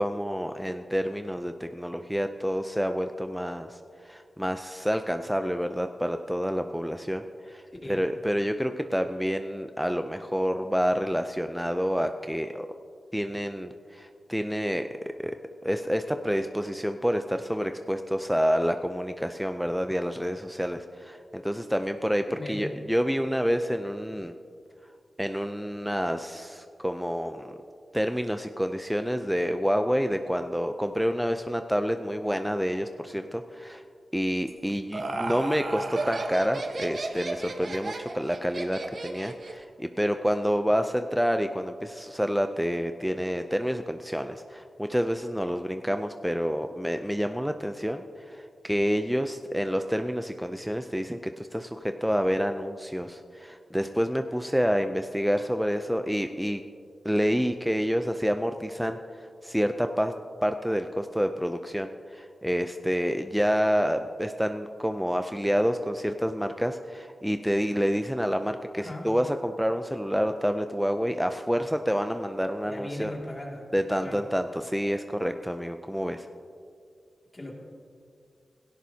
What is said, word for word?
cómo en términos de tecnología todo se ha vuelto más, más alcanzable, ¿verdad? Para toda la población. Sí, Pero, pero yo creo que también a lo mejor va relacionado a que tienen, tiene eh, es- esta predisposición por estar sobreexpuestos a la comunicación, ¿verdad? Y a las redes sociales. Entonces también por ahí, porque yo, me- yo vi una vez en un, en unas como términos y condiciones de Huawei, de cuando compré una vez una tablet muy buena de ellos, por cierto, y, y no me costó tan cara, este, me sorprendió mucho la calidad que tenía, y pero cuando vas a entrar y cuando empiezas a usarla te tiene términos y condiciones. Muchas veces nos los brincamos, pero me, me llamó la atención que ellos en los términos y condiciones te dicen que tú estás sujeto a ver anuncios. Después me puse a investigar sobre eso y, y leí que ellos así amortizan cierta pa- parte del costo de producción. Este, ya están como afiliados con ciertas marcas y te di- le dicen a la marca que si tú vas a Ajá. comprar un celular o tablet Huawei, a fuerza te van a mandar un Ya viene anuncio propaganda. de tanto en Claro. tanto. Sí, es correcto, amigo. ¿Cómo ves? Que lo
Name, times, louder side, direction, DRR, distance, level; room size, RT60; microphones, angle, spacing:
voice 1, 0.0-3.8 4.0-7.6 7.9-12.7 13.1-15.4 15.6-24.3 25.2-27.6 27.9-33.8 34.1-56.6 57.0-59.0 59.4-60.1 60.4-73.1 73.7-76.3, equal, ahead, 7 dB, 0.4 m, -28 dB
voice 2, 22.3-22.7 68.7-69.1 72.6-73.7 74.0-74.3 77.3-77.6, left 1 dB, 25° left, -1 dB, 2.3 m, -38 dB
Laughter, 34.5-39.6, right 2 dB, 55° right, 1.1 m, -34 dB
17.0 x 16.5 x 2.8 m, 2.3 s
wide cardioid pair, 130°, 0 cm